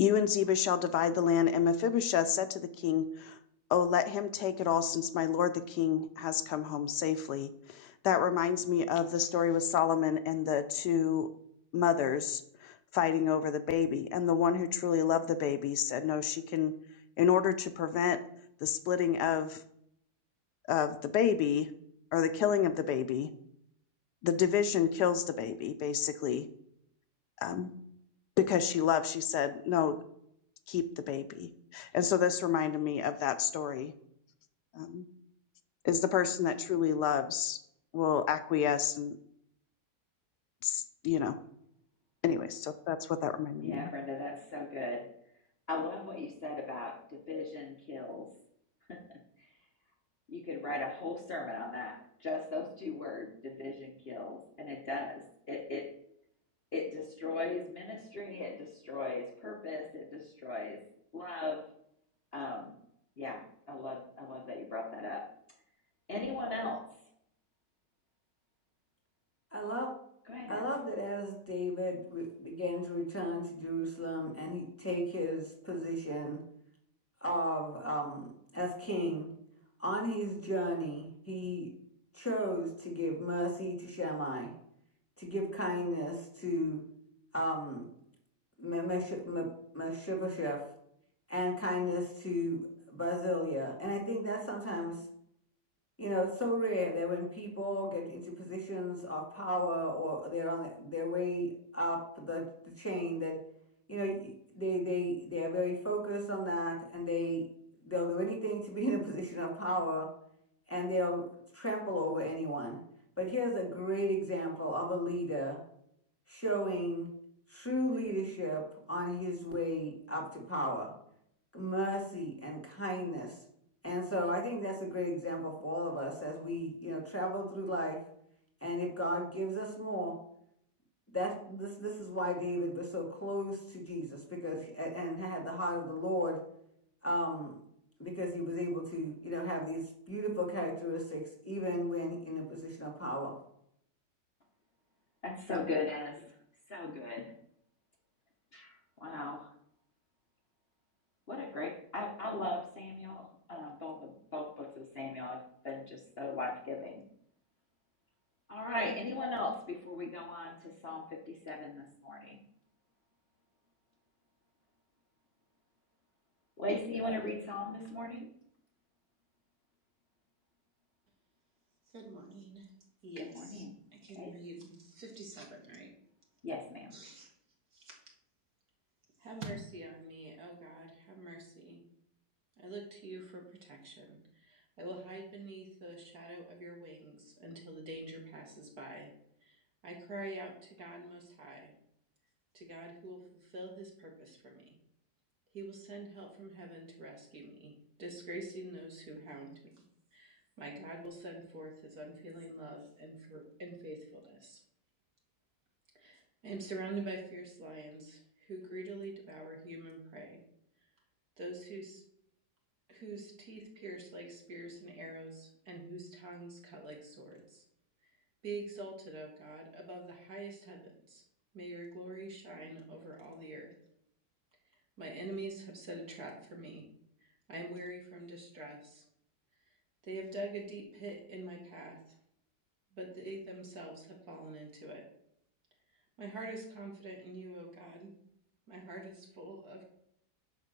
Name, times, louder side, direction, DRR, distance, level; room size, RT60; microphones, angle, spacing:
voice 1, 0.0-3.4 3.7-11.3 11.7-16.7 17.2-18.2 18.6-19.6 20.7-21.7 22.1-23.3 24.2-26.5 27.4-27.7 28.4-30.0 30.7-33.9 34.7-35.1 35.8-37.6 37.9-39.2 40.6-41.4 42.2-43.9, left 9 dB, 80° left, 12 dB, 1.2 m, -29 dB
voice 2, 43.6-45.1 45.7-48.3 48.9-49.2 50.3-55.9 56.7-60.8 61.1-61.7 62.3-62.8 63.2-65.3 66.1-66.9 70.3-70.7 145.2-146.4 146.7-147.3 148.5-149.5 151.3-157.0 158.5-162.4 166.6-168.3 173.2-173.7 174.1-174.3 176.4-176.9, left 2 dB, 40° left, 1 dB, 1.1 m, -39 dB
voice 3, 69.5-69.9 70.5-76.4 77.2-78.3 78.5-79.3 79.8-81.7 82.1-84.5 85.2-86.8 87.3-87.9 88.6-90.6 91.3-95.0 96.0-102.5 102.8-103.4 103.9-107.5 107.8-110.1 110.7-112.8 113.2-115.6 116.3-117.1 117.5-120.9 121.5-123.4 123.8-128.0 128.6-130.2 131.1-136.4 137.0-137.6 138.0-143.3, equal, 10° left, -1 dB, 2.0 m, -34 dB
voice 4, 171.9-172.7 173.0-173.6 173.9-175.9 176.9-177.3 177.7-178.0 179.2-181.8 182.6-189.1 189.4-191.7 192.5-194.7 195.5-197.7 198.0-199.5 200.1-204.6 205.9-210.4 211.4-212.0 212.9-217.6 218.4-221.2 221.5-223.7 225.0-226.8 227.2-229.0 230.0-232.0 232.9-235.1 236.2-238.1 238.7-239.9, right 2 dB, 65° right, 0 dB, 2.6 m, -46 dB
10.5 x 3.6 x 6.7 m, 0.70 s
omnidirectional pair, 1.8 m